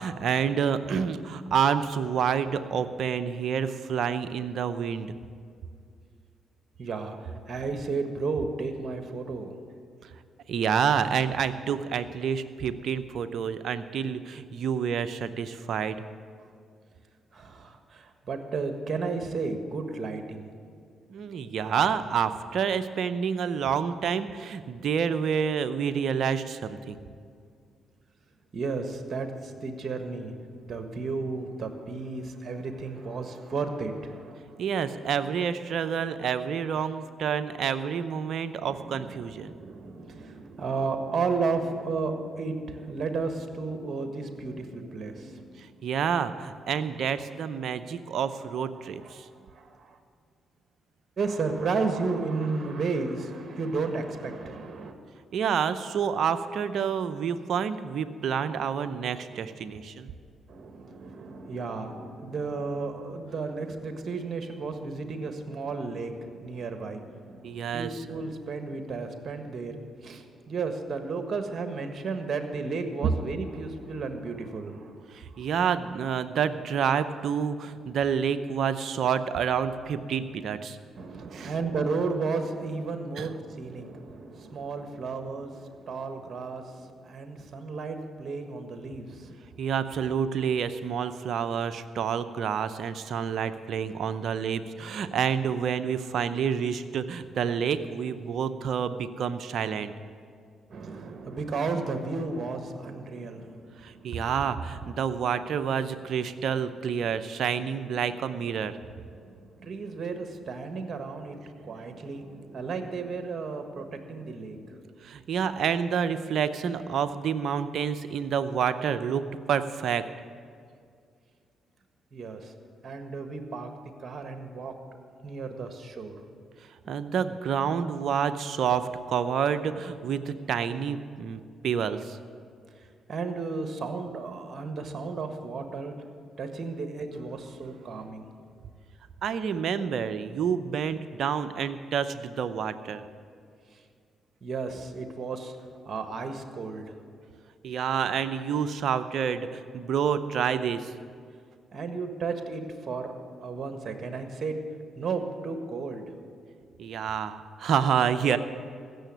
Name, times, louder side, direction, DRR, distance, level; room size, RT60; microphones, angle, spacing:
voice 1, 0.0-5.1 10.5-16.0 21.1-27.0 34.6-39.5 45.8-49.3 55.3-60.1 67.4-68.0 75.1-80.8 81.3-81.5 83.2-83.3 89.6-99.9 103.8-108.8 115.0-120.1 126.9-132.2 139.2-143.0 147.6-150.9 156.8-158.4, right 7 dB, 65° right, 11 dB, 0.7 m, -28 dB
voice 2, 6.8-9.5 17.3-20.5 28.5-30.3 30.7-34.5 38.6-45.7 49.0-49.2 49.5-50.0 51.2-54.9 60.5-74.9 80.9-89.3 100.7-104.3 108.6-114.9 122.1-122.5 122.8-123.7 124.0-124.7 125.2-126.2 133.1-135.9 136.4-138.3 144.4-145.5 145.8-146.9 151.7-153.1 153.4-154.6 155.0-156.0, right 4 dB, 50° right, 6 dB, 1.5 m, -33 dB
15.5 x 7.0 x 9.4 m, 2.2 s
hypercardioid pair, 50°, 0 cm